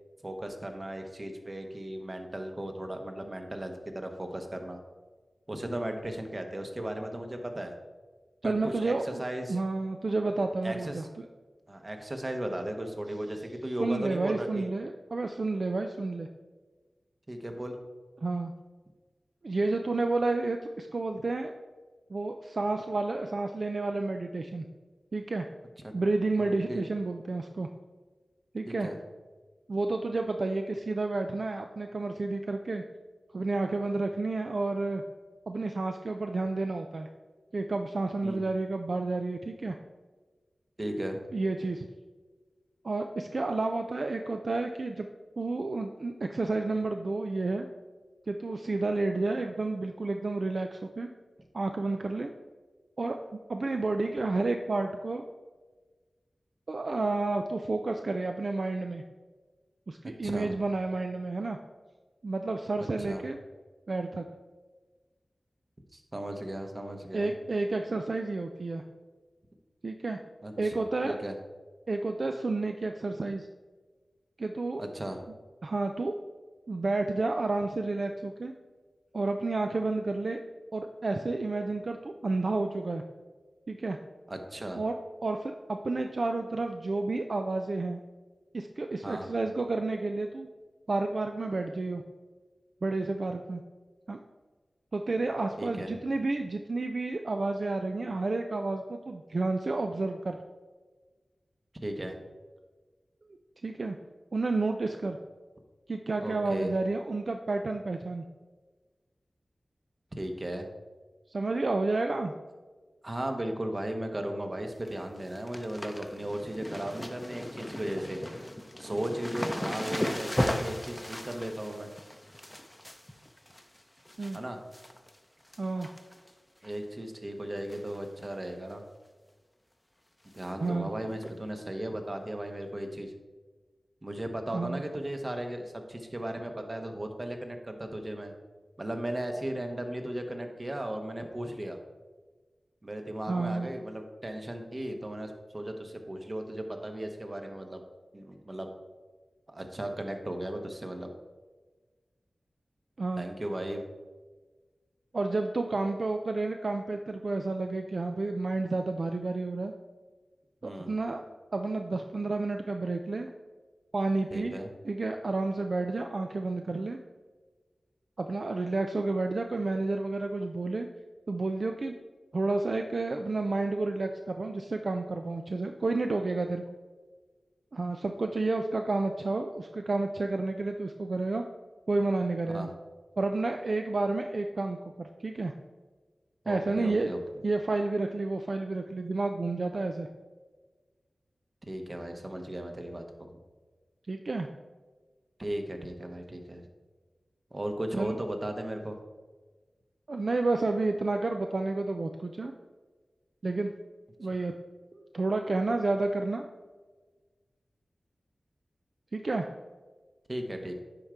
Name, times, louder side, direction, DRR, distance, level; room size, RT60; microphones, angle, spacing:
voice 1, 0.2-4.8 5.5-7.7 8.4-9.6 10.6-11.1 11.7-14.7 17.3-17.8 25.8-25.9 26.4-26.8 28.7-29.0 38.2-38.5 40.8-41.2 60.0-60.5 62.8-63.3 65.9-67.3 70.4-70.8 71.0-71.3 74.8-75.2 84.3-84.8 89.0-89.3 95.6-96.0 101.8-102.2 106.2-106.7 110.2-110.7 113.0-118.2 118.8-121.9 124.3-124.6 126.6-128.8 130.3-133.1 134.0-138.3 138.8-141.8 142.8-147.8 148.1-148.7 149.5-151.1 153.2-153.8 160.6-160.9 164.3-164.7 182.5-182.7 186.4-187.2 191.7-193.3 195.4-196.6 197.5-199.0 210.3-210.8, right 1 dB, 40° right, 4 dB, 1.0 m, -36 dB
voice 2, 8.4-9.2 9.5-11.0 13.8-16.3 18.2-18.5 19.4-21.5 22.1-24.6 25.1-25.5 25.9-27.7 28.5-28.9 29.7-32.8 33.3-35.0 35.5-37.1 37.5-39.7 41.3-41.9 42.8-45.1 45.4-47.7 48.3-51.1 51.5-52.3 53.0-55.2 56.7-59.0 59.9-61.6 62.2-63.4 63.9-64.2 67.1-68.8 69.8-70.2 70.6-71.2 71.9-73.5 74.4-74.8 75.6-76.1 76.7-78.5 79.1-80.4 80.7-83.0 83.7-84.0 84.7-84.9 85.2-88.0 88.5-90.5 90.9-92.0 92.8-93.6 94.1-94.2 94.9-100.4 103.6-104.0 104.3-105.2 105.9-108.2 111.3-112.3 124.2-124.4 125.6-125.9 130.6-130.9 134.5-134.8 143.3-143.7 153.0-153.3 155.1-159.7 160.6-161.2 161.5-163.3 163.9-164.6 164.8-167.0 168.2-170.9 171.3-172.0 172.3-176.6 177.7-181.4 181.9-182.7 183.2-185.5 186.5-187.1 187.4-190.1 194.1-194.5 198.0-198.2 200.1-202.5 203.4-203.7 204.2-204.5 205.0-206.4 209.1-209.5, right 3 dB, 65° right, 5 dB, 0.4 m, -30 dB
sound 1, 114.6-114.9 115.2-124.4 124.7-125.2 125.5-126.3 126.6-126.7 127.7-128.2 128.7-128.8 130.4-130.5 131.2-131.3, left 1 dB, 15° left, 0.6 m, -36 dB
9.7 x 3.8 x 4.5 m, 1.3 s
cardioid pair, 45°, 0 cm